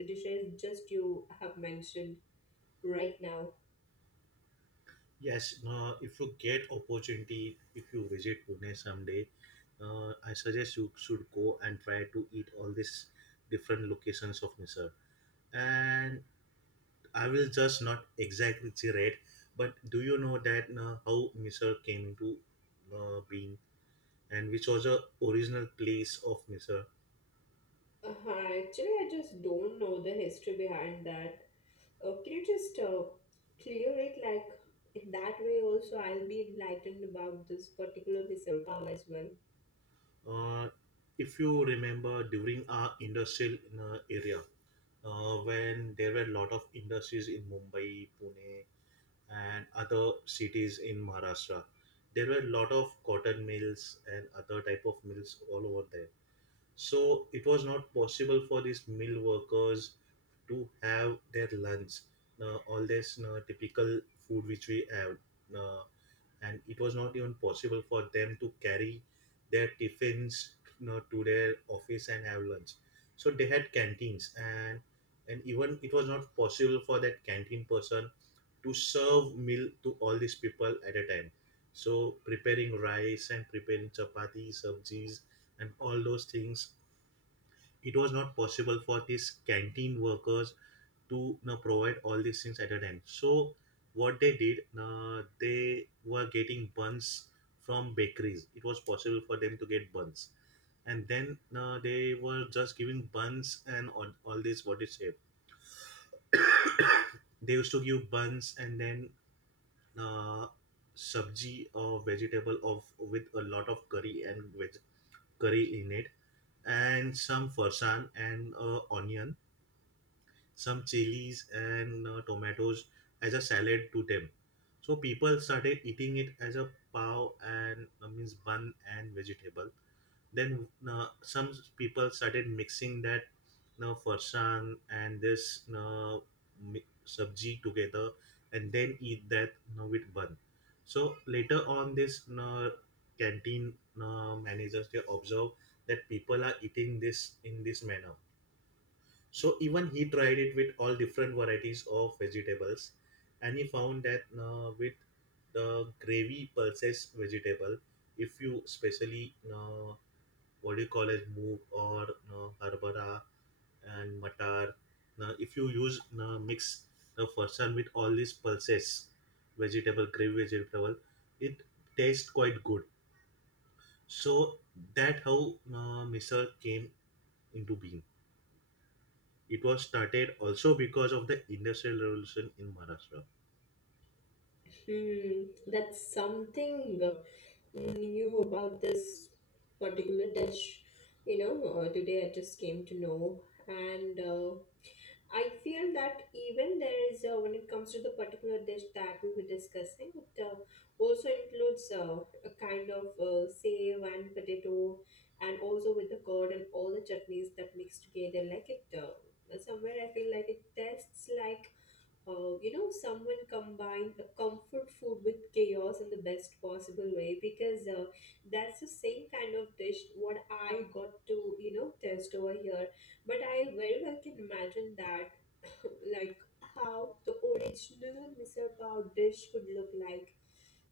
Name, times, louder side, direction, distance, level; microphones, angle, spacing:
voice 1, 0.0-2.2 2.8-3.6 28.0-31.5 32.0-33.2 33.6-34.6 34.9-39.4 184.7-189.3 189.8-209.2 209.5-211.7 212.3-225.4 225.6-230.3, left 1 dB, 30° left, 7.2 m, -37 dB
voice 2, 4.9-9.5 9.8-13.1 13.5-14.9 15.5-16.2 17.1-22.4 22.8-23.6 24.3-26.9 40.2-40.7 41.2-44.5 45.0-48.6 49.3-51.7 52.1-56.1 56.8-59.9 60.5-62.0 62.4-65.2 65.5-65.9 66.4-69.0 69.5-70.5 70.8-72.8 73.2-74.8 75.3-78.1 78.6-81.3 81.7-85.2 85.6-86.7 87.8-90.5 91.1-93.5 93.9-97.3 97.7-100.3 100.9-105.2 105.6-106.1 106.3-109.1 110.0-110.5 111.0-114.7 115.4-116.1 116.6-119.4 120.6-122.8 123.2-124.3 124.9-129.7 130.3-133.3 133.8-136.2 136.5-138.2 138.5-140.4 140.9-142.8 143.2-145.5 145.9-148.2 149.3-152.9 153.4-154.9 155.5-157.8 158.2-160.0 160.6-163.2 163.8-164.8 165.2-166.8 167.2-169.1 169.6-171.0 171.4-171.6 172.0-172.9 174.1-176.9 177.5-178.0 179.5-183.3, right 2 dB, 65° right, 5.8 m, -34 dB
head